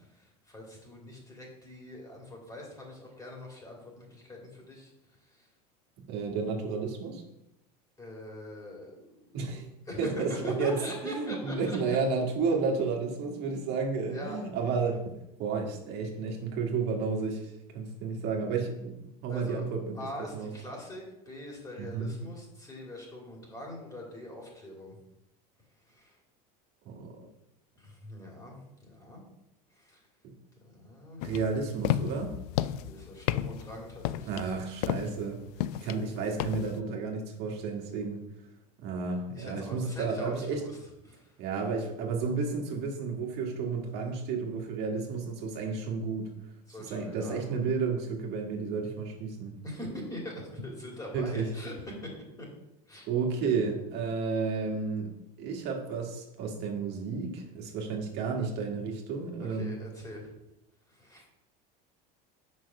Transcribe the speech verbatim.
Falls du nicht direkt die Antwort weißt, habe ich auch gerne noch vier Antwortmöglichkeiten für dich. Äh, der Naturalismus? Äh. Das war jetzt, naja, Natur und Naturalismus würde ich sagen. Ja. Aber, boah, ist echt, echt ein Kulturbanause, ich kann es dir nicht sagen. Aber ich hau mal also die Antwort. A ist die Klassik, B ist der Realismus, C wäre Sturm und Drang oder D Aufklärung. Oh. Ja, ja. Realismus, oder? Das ist Sturm und Drang tatsächlich. Ach, scheiße. Ich, kann, ich weiß mir darunter gar nichts vorstellen, deswegen. Ah, ich, ja, ich muss da, glaube ich, echt. Ja, aber, ich, aber so ein bisschen zu wissen, wofür Sturm und Drang steht und wofür Realismus und so, ist eigentlich schon gut. Das ist, eigentlich, das ist echt eine Bildungslücke bei mir, die sollte ich mal schließen. Ja, wir sind dabei. Wirklich. Okay, ähm, ich habe was aus der Musik, ist wahrscheinlich gar nicht deine Richtung. Okay, ähm, erzähl.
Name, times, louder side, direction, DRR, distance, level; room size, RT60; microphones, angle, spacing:
voice 1, 0.1-4.9 5.3-5.5 8.0-12.2 14.1-14.4 19.3-19.6 19.9-25.0 25.9-26.2 27.8-29.2 29.7-30.0 30.6-31.3 32.8-34.6 39.3-40.8 41.0-41.3 46.7-47.4 49.6-52.1 52.4-52.5 52.9-53.1 59.4-60.3 60.9-61.2, left 1 dB, 15° left, -2 dB, 2.8 m, -42 dB
voice 2, 6.0-7.2 9.3-9.6 10.0-10.8 11.0-15.1 15.4-20.0 20.3-20.5 21.8-22.1 26.8-27.3 31.2-32.3 34.2-35.4 35.8-38.2 38.8-40.6 41.4-46.3 46.8-49.6 51.1-51.5 53.0-55.1 55.4-59.7, right 4 dB, 55° right, 1 dB, 1.6 m, -32 dB
sound 1, 31.2-36.8, left 13 dB, 75° left, 0.4 m, -32 dB
6.2 x 5.5 x 5.4 m, 0.87 s
supercardioid pair, 110°, 20 cm